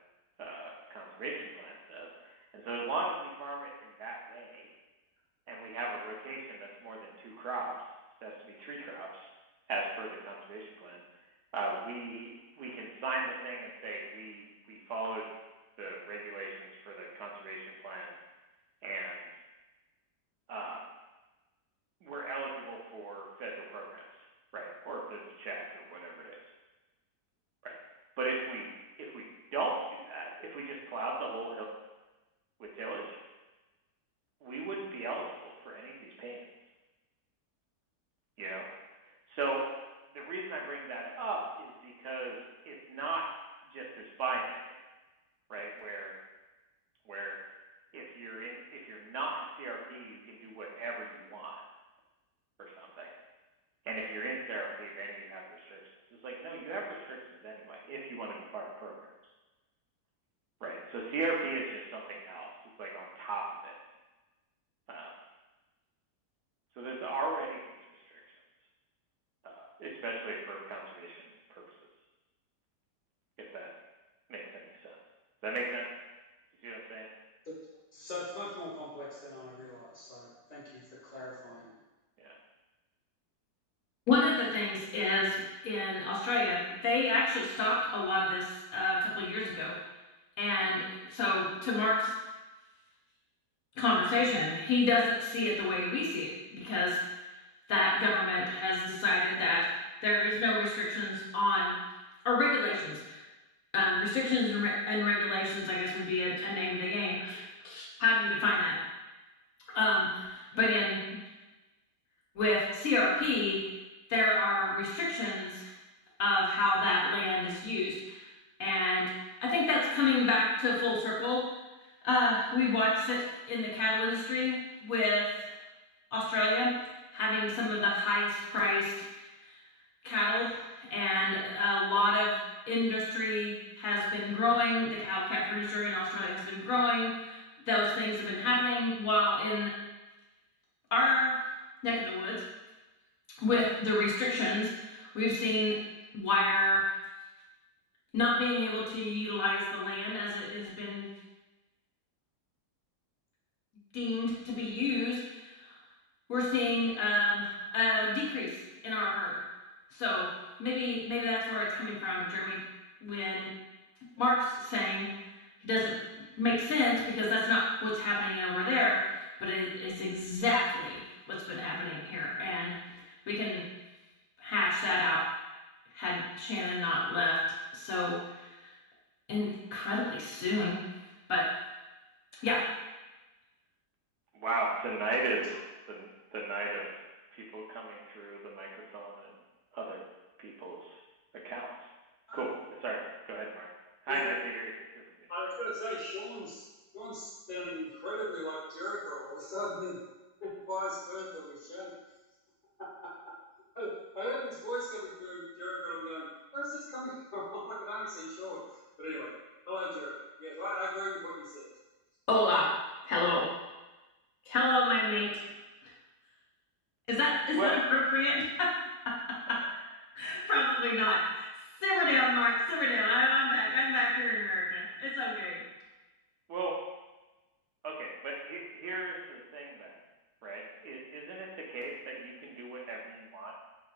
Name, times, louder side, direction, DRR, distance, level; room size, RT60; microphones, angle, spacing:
voice 1, 0.4-4.7 5.5-7.7 8.2-9.3 9.7-11.0 11.5-12.3 12.6-15.2 15.8-18.1 18.8-19.3 20.5-20.8 22.0-24.0 24.5-26.4 27.6-27.7 28.2-28.7 29.0-29.2 29.5-31.6 32.6-33.2 34.4-36.4 38.4-38.6 39.3-39.6 40.1-42.4 42.7-43.2 43.7-44.8 45.5-46.1 47.1-47.4 47.9-51.6 52.6-53.1 53.8-55.8 56.1-57.2 57.4-58.9 60.6-62.5 62.8-63.8 64.9-65.1 66.8-67.7 68.1-68.2 69.4-71.6 73.5-73.7 74.3-75.0 75.4-75.9 76.6-77.1 82.2-82.4 184.3-185.5 185.9-187.0 187.3-189.3 189.7-190.0 190.4-191.0 191.3-191.9 192.3-192.5 192.8-193.7 194.0-195.0 217.6-217.7 226.5-226.8 227.8-230.0 230.4-233.5, right 3 dB, 70° right, -1 dB, 1.3 m, -38 dB
voice 2, 77.9-81.7 185.5-185.6 192.3-192.4 194.1-194.4 195.3-196.6 196.9-200.0 200.4-201.9 203.7-203.9 204.1-206.2 206.5-208.6 209.0-209.3 209.7-211.7, left 1 dB, 45° left, -12 dB, 1.6 m, -39 dB
voice 3, 84.1-89.8 90.4-92.1 93.8-97.0 97.7-101.8 102.2-103.2 103.7-108.8 109.7-111.2 112.3-113.6 114.1-115.7 116.2-118.3 118.6-119.1 119.4-121.4 122.0-125.5 126.1-126.7 127.1-128.9 130.0-132.4 132.7-139.7 140.9-141.4 141.8-142.4 143.4-145.7 146.1-146.8 148.1-151.1 153.9-155.8 156.3-159.4 159.9-160.3 160.6-162.6 163.0-163.5 164.2-165.1 165.6-172.8 173.3-173.6 174.4-175.2 175.9-177.4 177.7-178.2 178.6-178.7 179.3-180.8 181.3-181.5 182.4-182.6 212.3-212.7 213.0-213.4 214.5-215.3 217.1-218.7 219.1-219.2 219.5-219.6 220.1-221.5 221.8-225.6, left 2 dB, 60° left, -3 dB, 1.2 m, -29 dB
4.8 x 2.8 x 2.4 m, 1.1 s
omnidirectional pair, 1.8 m